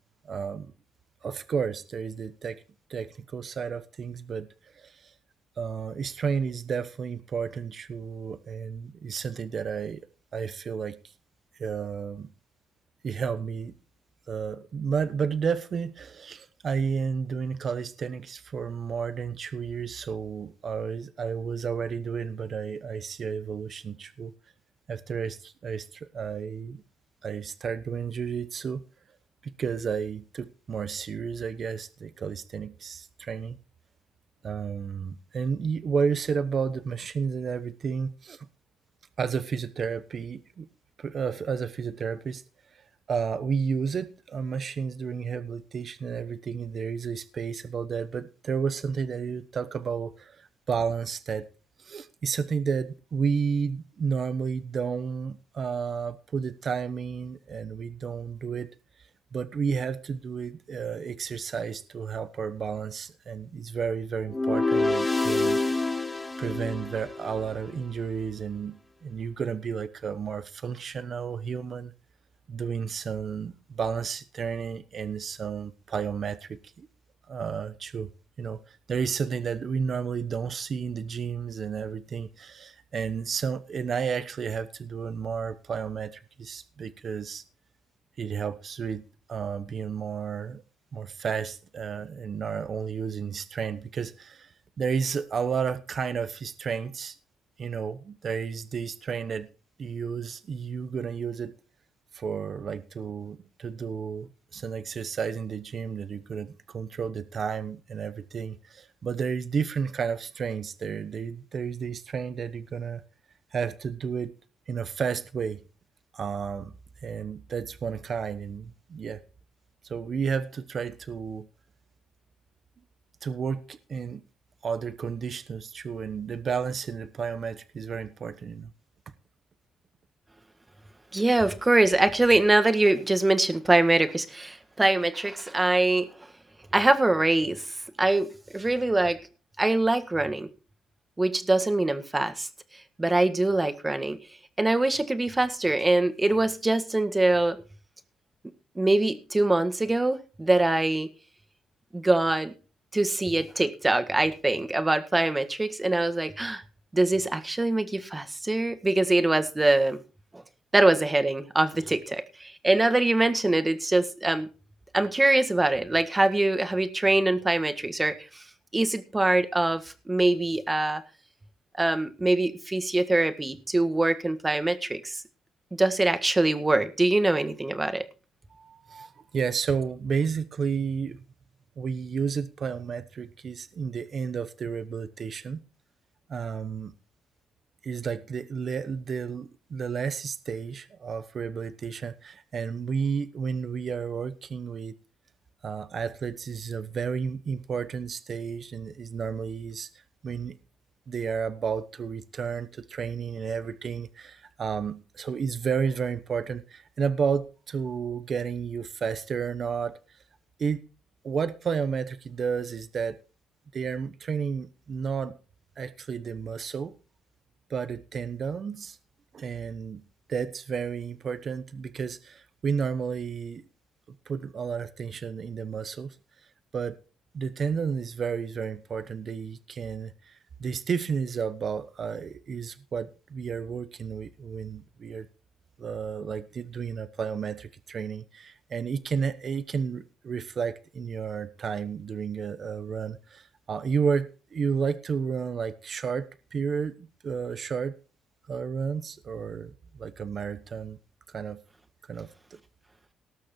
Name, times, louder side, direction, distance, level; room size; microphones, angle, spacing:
voice 1, 0.2-0.7 1.2-2.6 2.9-5.1 5.6-10.0 10.3-11.0 11.6-12.3 13.0-13.7 14.3-24.3 24.9-26.8 27.2-28.8 29.4-33.6 34.4-38.5 39.2-40.7 41.0-42.4 42.7-42.8 43.1-51.5 51.8-58.7 59.3-65.6 66.4-71.9 72.5-76.9 77.3-78.1 78.4-87.4 88.2-89.0 89.3-90.6 90.9-94.5 94.8-97.2 97.6-99.5 99.8-101.5 102.1-113.0 113.5-114.3 114.7-115.6 116.1-116.7 117.0-119.2 119.8-121.5 123.2-124.2 124.6-128.7 178.5-181.2 181.8-185.6 186.3-187.0 187.8-194.9 195.6-199.9 200.2-200.6 201.1-209.9 210.6-210.8 211.2-213.2 213.7-215.4 215.8-216.9 217.7-219.0 219.3-220.0 220.3-223.6 224.3-226.2 226.7-227.0 227.3-235.3 235.8-247.9 248.5-251.0 251.3-251.6 252.0-252.6, right 6 dB, 50° right, 1.0 m, -32 dB
sound 1, 64.3-67.5, left 2 dB, 20° left, 1.2 m, -27 dB
voice 2, 131.1-136.1 136.7-137.6 138.0-138.3 138.5-139.2 139.6-140.5 141.2-142.5 143.0-144.2 144.6-147.6 148.7-151.1 151.9-152.5 152.9-156.6 156.9-160.0 160.7-164.5 164.9-168.4 168.7-169.8 170.1-171.0 171.8-175.2 175.8-178.0, right 2 dB, 15° right, 1.6 m, -23 dB
18.5 x 6.4 x 4.5 m
cardioid pair, 90°, 0 cm